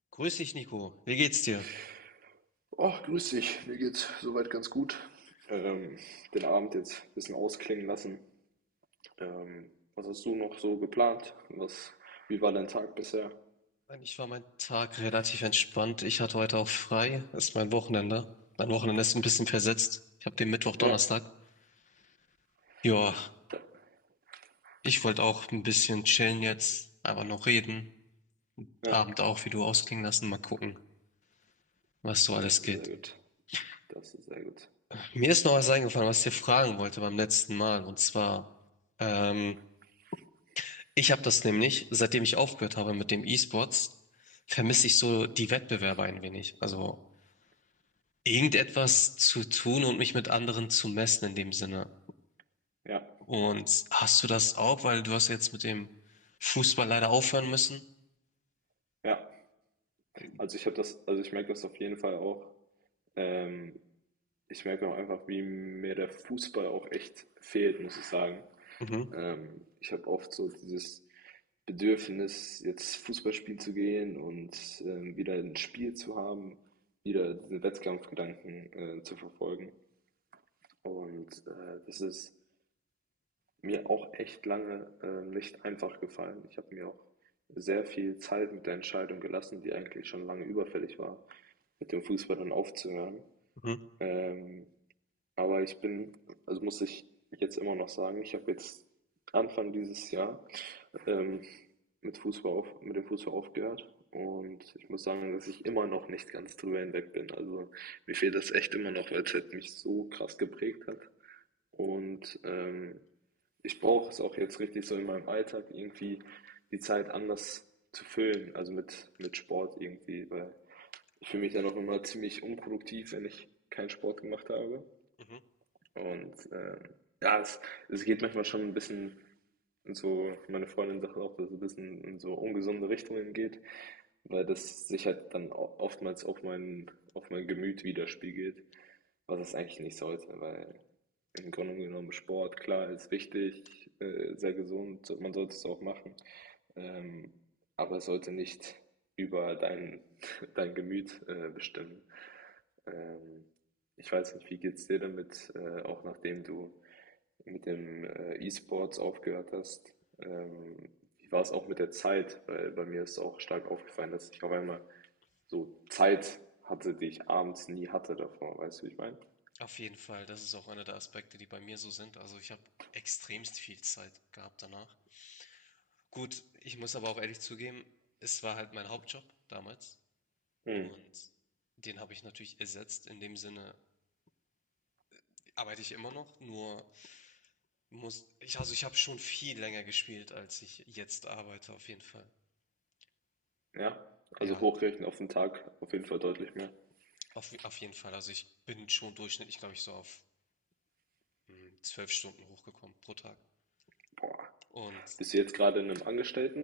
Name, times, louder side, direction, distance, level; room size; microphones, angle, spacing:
voice 1, 0.1-1.7 13.9-18.3 18.6-21.2 22.8-23.3 24.8-27.9 28.6-30.8 32.0-32.8 33.5-33.8 34.9-38.4 39.0-39.6 40.6-43.9 44.2-47.0 48.2-51.9 53.3-55.9 56.4-57.8 60.2-60.4 68.8-69.1 93.6-93.8 125.3-125.4 169.6-172.6 172.9-174.9 175.1-175.6 176.1-177.8 178.2-179.2 179.5-179.9 180.7-181.2 181.8-183.7 185.6-187.3 187.9-192.2 194.4-194.6 197.3-200.2 201.5-202.6 202.8-203.3 204.7-205.2, left 4 dB, 40° left, 0.9 m, -31 dB
voice 2, 1.6-2.4 2.7-8.2 9.2-9.7 10.0-13.4 20.8-21.0 22.7-22.8 23.5-23.8 24.3-24.8 28.8-29.0 32.7-33.1 34.3-34.7 52.8-53.1 59.0-59.4 60.1-62.5 63.2-63.8 64.5-68.8 69.1-71.4 71.7-76.6 77.0-79.7 80.8-82.3 83.6-86.9 87.5-91.4 91.8-93.2 94.0-94.6 95.4-97.0 97.3-98.8 99.3-101.7 102.0-111.4 111.7-113.0 113.6-117.6 117.9-123.4 123.7-124.9 126.0-126.9 127.2-129.2 129.8-134.0 134.3-139.0 139.3-140.8 141.3-147.3 147.8-148.8 149.2-152.6 152.9-153.4 154.0-157.2 157.5-159.8 160.2-160.9 161.3-165.0 165.5-169.2 172.8-172.9 180.7-181.0 193.7-194.1 194.3-196.7 197.6-197.7 204.2-204.5 204.9-206.6, right 3 dB, 50° right, 0.9 m, -35 dB
27.0 x 18.5 x 9.1 m
head